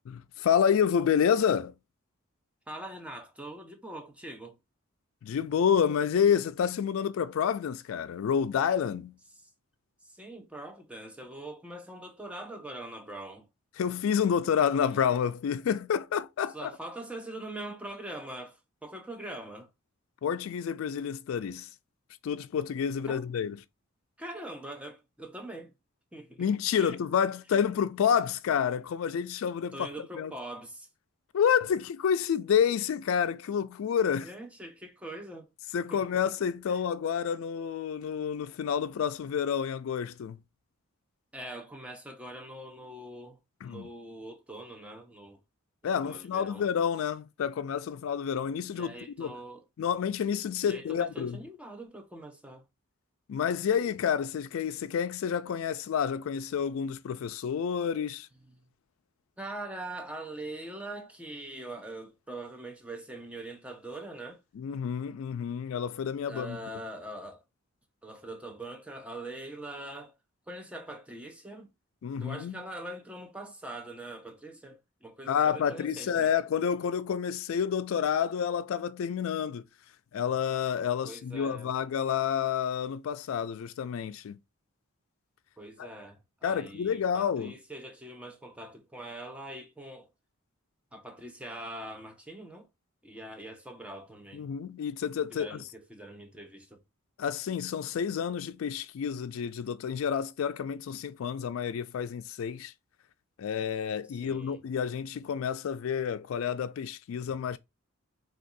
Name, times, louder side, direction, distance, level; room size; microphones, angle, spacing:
voice 1, 0.1-1.7 5.2-9.1 13.8-16.7 20.2-21.7 22.2-23.6 26.4-29.9 30.2-30.3 31.3-34.3 35.7-40.4 43.6-43.9 45.8-49.4 49.8-51.4 53.3-58.3 64.6-66.6 72.0-72.6 75.3-79.6 80.1-84.4 85.8-85.9 86.4-87.5 94.3-95.6 97.2-102.7 103.4-107.6, left 7 dB, 70° left, 0.3 m, -29 dB
voice 2, 2.7-4.6 9.4-9.5 10.0-13.5 16.5-19.7 23.1-23.4 24.2-25.7 26.1-26.5 26.8-27.0 29.7-30.9 34.1-35.5 35.9-36.3 36.7-36.8 41.3-43.4 43.7-45.4 46.0-46.7 48.7-49.6 50.6-52.6 59.4-64.4 66.3-67.4 68.0-70.1 70.5-71.7 72.2-76.3 81.1-81.7 85.6-90.1 90.9-92.7 93.0-94.4 95.3-96.8 104.1-104.6, right 1 dB, 5° right, 0.5 m, -43 dB
3.8 x 2.3 x 2.6 m
head